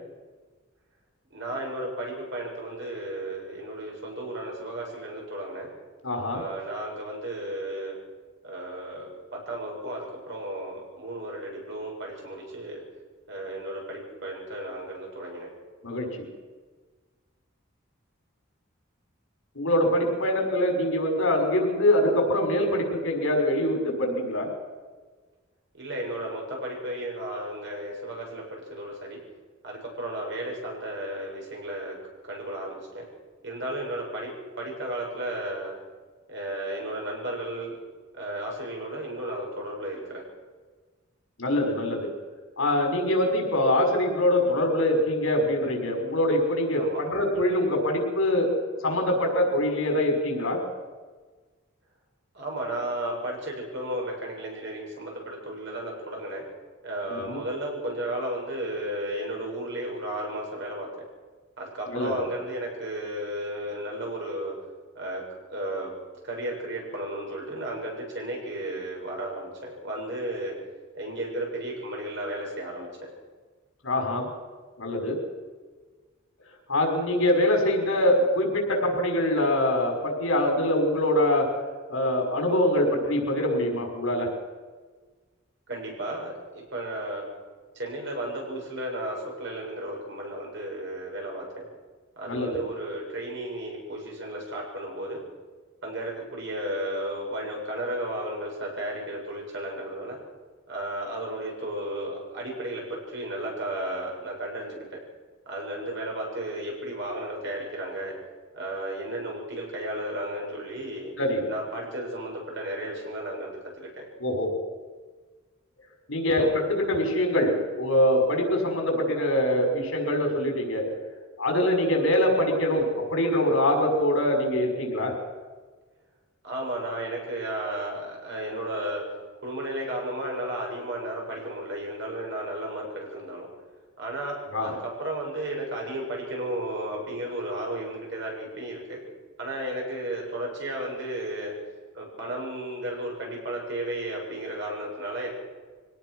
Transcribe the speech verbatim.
நான் என்னோட படிப்பு பயணத்தை வந்து என்னுடைய சொந்த ஊரான சிவகாசியிலேருந்து தொடங்கினேன். நான் அங்கே வந்து பத்தாம் வகுப்பும் அதுக்கப்புறம் மூணு வருட டிப்ளமோ படித்து முடித்து என்னோட படிப்பு பயணத்தை நான் அங்கேருந்து தொடங்கினேன். மகிழ்ச்சி. உங்களோட படிப்பு பயணத்தில் நீங்கள் வந்து அங்கிருந்து அதுக்கப்புறம் மேல் படிப்புக்கு எங்கேயாவது வெளியூருக்கு பண்ணீங்களா? இல்லை, என்னோட மொத்த படிப்பையும் நான் அங்கே சிவகாசியில் படித்ததோடு சரி. அதுக்கப்புறம் நான் வேலை சார்ந்த விஷயங்களை கண்டுகொள்ள ஆரம்பிச்சிட்டேன். இருந்தாலும் என்னோட படி படித்த காலத்தில் என்னோட நண்பர்கள் ஆசிரியர்களோட இன்னும் நான் தொடர்பில் இருக்கிறேன். நல்லது நல்லது. நீங்கள் வந்து இப்போ ஆசிரியர்களோட தொடர்பில் இருக்கீங்க அப்படின்றீங்க. உங்களோட இப்போ நீங்கள் பண்ணுற தொழில் உங்கள் படிப்பு சம்மந்தப்பட்ட தொழிலே தான் இருக்கீங்களா? ஆமாம், நான் படித்த டிப்ளமோ மெக்கானிக்கல் இன்ஜினியரிங் சம்மந்தப்பட்ட தொழிலில் தான் நான் தொடங்கினேன். முதல்ல கொஞ்ச காலம் வந்து என்னோட ஊர்லேயே ஒரு ஆறு மாதம் வேலை பார்த்தேன். அதுக்கப்புறம் அங்கேருந்து எனக்கு நல்ல ஒரு கரியர் கிரியேட் பண்ணணும்னு சொல்லிட்டு நான் அங்கேருந்து சென்னைக்கு வர ஆரம்பித்தேன். வந்து இங்கே இருக்கிற பெரிய கம்பெனிகள்லாம் வேலை செய்ய ஆரம்பித்தேன். ஆஹா, நல்லது. நீங்கள் வேலை செய்த குறிப்பிட்ட கம்பெனிகள் பற்றி அதில் உங்களோட அனுபவங்கள் பற்றி பகிர முடியுமா உங்களால்? கண்டிப்பாக. இப்போ சென்னையில் வந்த புதுசில் நான் அசோக் லேலண்ட்ங்கிற ஒரு கம்பெனியில் வந்து வேலை பார்த்தேன். அது வந்து ஒரு ட்ரைனிங் பொசிஷனில் ஸ்டார்ட் பண்ணும்போது அங்கே இருக்கக்கூடிய கனரக வாகனங்கள் ச தயாரிக்கிற தொழிற்சாலைங்கிறதுனால அவருடைய தொ அடிப்படைகளை பற்றி நல்லா க நான் கண்டறிஞ்சுக்கிட்டேன். அதுலேருந்து வேலை பார்த்து எப்படி வாகனங்கள் தயாரிக்கிறாங்க, என்னென்ன உத்திகள் கையாளுறாங்கன்னு சொல்லி நான் படித்தது சம்மந்தப்பட்ட நிறைய விஷயங்களை நான் வந்து கற்றுக்கிட்டேன். ஓஹோ, நீங்கள் கற்றுக்கிட்ட விஷயங்கள் படிப்பு சம்மந்தப்பட்ட விஷயங்கள்னு சொல்லிட்டீங்க. அதில் நீங்கள் மேலே படிக்கணும் அப்படின்ற ஒரு ஆர்வத்தோடு நீங்கள் இருக்கீங்களா? ஆமாம், நான் எனக்கு என்னோட குடும்ப நிலை காரணமாக என்னால் அதிகமாக நேரம் படிக்க முடியல. இருந்தாலும் நான் நல்ல மார்க் எடுத்திருந்தாலும், ஆனால் அதுக்கப்புறம் வந்து எனக்கு அதிகம் படிக்கணும் அப்படிங்கிற ஒரு ஆர்வம் இருந்துக்கிட்டே தான் இப்பயும் இருக்குது. ஆனால் எனக்கு தொடர்ச்சியாக வந்து பணம்ங்கிறது ஒரு கண்டிப்பான தேவை அப்படிங்கிற காரணத்தினால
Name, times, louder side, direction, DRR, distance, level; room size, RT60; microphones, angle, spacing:
voice 1, 1.3-5.7 6.3-8.0 8.4-12.8 13.3-15.5 25.7-29.2 29.6-32.0 32.3-33.0 33.4-35.8 36.3-37.8 38.1-40.3 46.8-47.0 52.3-56.4 56.8-60.9 61.6-64.5 65.0-65.2 65.5-65.9 66.2-70.5 70.9-73.1 85.7-87.2 87.7-91.7 92.2-95.2 95.8-100.2 100.7-105.0 105.5-108.2 108.5-111.1 111.5-114.0 116.4-116.5 122.7-122.9 126.4-129.0 129.4-133.5 134.0-139.0 139.4-141.6 141.9-145.3, right 1 dB, 60° right, -1 dB, 7.0 m, -34 dB
voice 2, 6.0-6.4 15.8-16.2 19.6-24.5 41.4-42.1 42.6-48.5 48.8-50.6 57.1-57.4 61.9-62.2 73.8-74.3 74.8-75.2 76.7-81.5 81.9-84.3 92.3-92.6 111.2-111.5 114.2-114.5 116.1-120.8 121.4-125.2 134.5-134.7, left 1 dB, 80° left, 2 dB, 5.8 m, -24 dB
24.0 x 18.0 x 6.5 m, 1.4 s
head